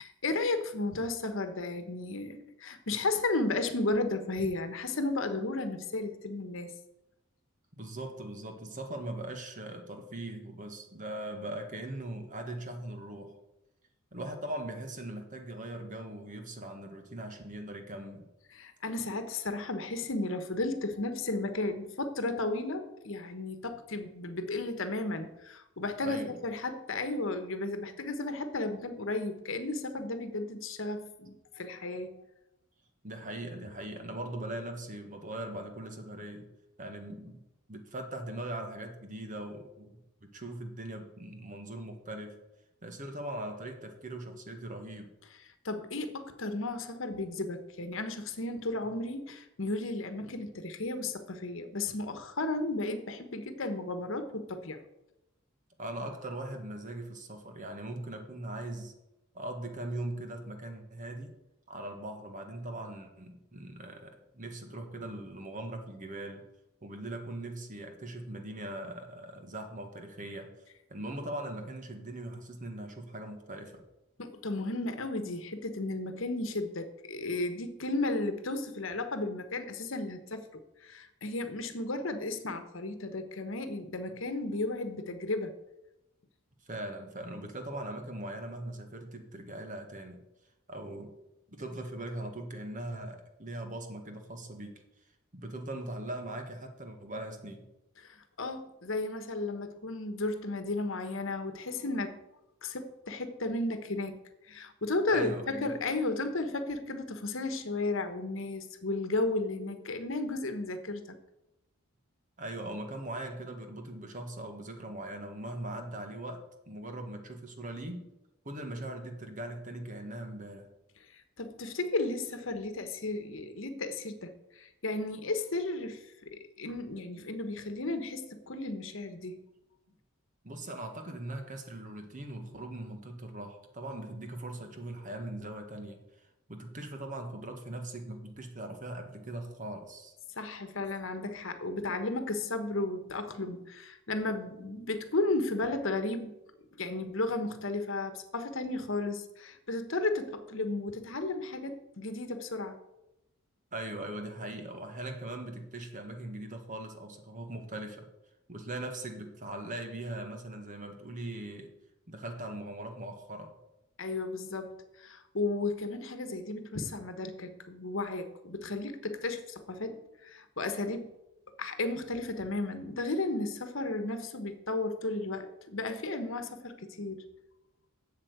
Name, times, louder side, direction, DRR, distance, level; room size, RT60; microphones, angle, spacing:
voice 1, 0.0-6.7 18.5-32.2 45.6-54.8 74.2-85.5 98.0-102.2 102.6-104.2 104.4-111.1 121.1-129.4 140.4-146.3 146.7-152.8 164.0-171.1 171.6-177.2, left 2 dB, 65° left, 9 dB, 1.2 m, -34 dB
voice 2, 7.8-13.3 14.1-18.3 26.0-26.4 33.0-36.5 36.8-37.4 37.7-42.3 42.8-45.1 55.8-58.9 59.3-61.3 61.7-66.4 66.8-70.5 70.9-73.8 86.6-90.2 90.7-91.1 91.5-94.8 95.3-97.7 105.1-105.6 112.4-118.1 118.4-120.7 130.4-140.1 153.7-158.1 158.5-161.7 162.1-163.5, right 1 dB, 40° right, 5 dB, 1.5 m, -40 dB
8.4 x 7.6 x 7.9 m, 0.91 s
head